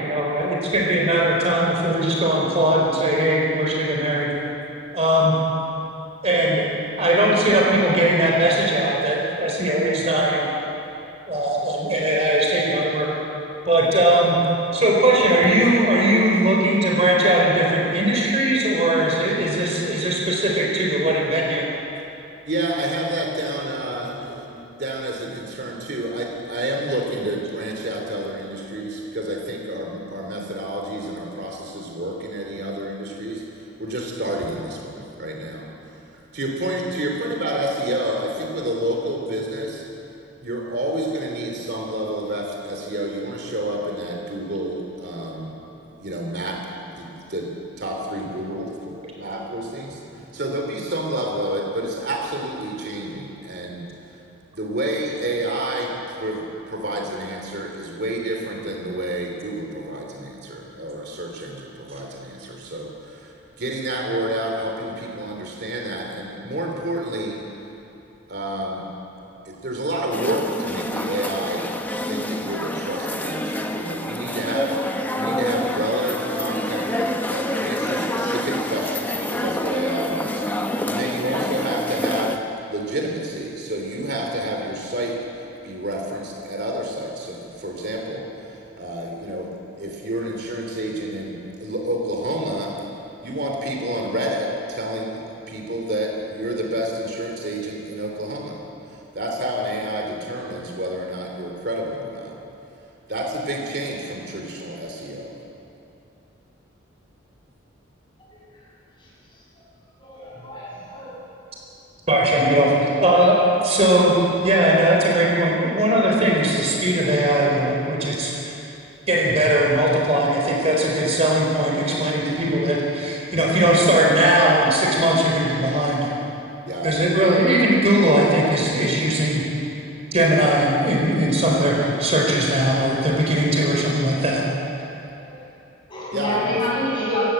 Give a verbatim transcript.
know, it's going to be a matter of time before we just go on Claude and say, hey, we're going to get married. Um, and I don't see how people getting that message out that S C L is dying uh, and A I is taking over. But um, so, question: Are you are you looking to branch out in different industries, or is, it, is this is this specific to the wedding venue? Yeah, I have that down uh, down as a concern too. I, I am looking to branch out to other industries because I think our, our methodologies and our processes work in any other industries. We're just starting in this one right now. To your point, to your point about S E O, I think with a local business, you're always going to need some level of S E O. You want to show up in that Google, um, you know, map, the top three Google map listings. So there'll be some level of it, but it's absolutely changing. And the way A I pro- provides an answer is way different than the way Google provides an answer or a search engine provides an answer. So getting that word out, helping people understand that, and more importantly, um, there's a lot of work to make the A I think that we're trusting. We need to have, we need to have relevant content, specific questions. And then you also have to have legitimacy. So you have to have your site be referenced at other sites. So, for example, uh, you know, if you're an insurance agent in Oklahoma, you want people on Reddit telling people that you're the best insurance agent in Oklahoma. That's how an A I determines whether or not you're credible or not. That's a big change from traditional S E O. Uh, so, yeah, that's a great point. One other thing is the speed of A I, which is getting better and multiplying. I think that's a good selling point, explaining to people that, you know, if you don't start now, in six months you're going to be behind. Because it really, even Google, I think, is, is using Gemini in, in some of their searches now, or they're beginning to, or something like that. Yeah.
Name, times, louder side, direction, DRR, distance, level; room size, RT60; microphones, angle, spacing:
voice 1, 0.0-4.3 4.9-5.3 6.2-6.6 7.0-10.4 11.3-13.1 13.7-14.4 14.7-21.7 112.1-112.7 113.0-113.4 113.6-114.2 114.4-118.5 119.1-126.1 126.8-129.4 130.1-134.4, right 1 dB, 35° right, -2 dB, 4.3 m, -19 dB
voice 2, 22.5-33.4 33.8-35.7 36.3-39.8 40.4-45.5 46.0-46.6 47.0-47.5 47.8-48.7 49.2-50.0 50.3-53.9 54.5-63.3 63.6-67.4 68.3-68.8 69.4-71.7 72.0-82.4 82.7-85.2 85.6-89.5 89.8-92.7 93.2-95.2 95.5-98.6 99.1-102.3 103.1-105.3 126.7-126.9 136.1-136.6, right 1 dB, 55° right, 1 dB, 3.2 m, -29 dB
sound 1, 70.1-82.4, left 1 dB, 10° left, 1.0 m, -27 dB
voice 3, 110.0-111.2 135.2-135.4 135.9-137.2, left 1 dB, 25° left, -5 dB, 7.7 m, -27 dB
29.0 x 16.0 x 7.8 m, 2.8 s
head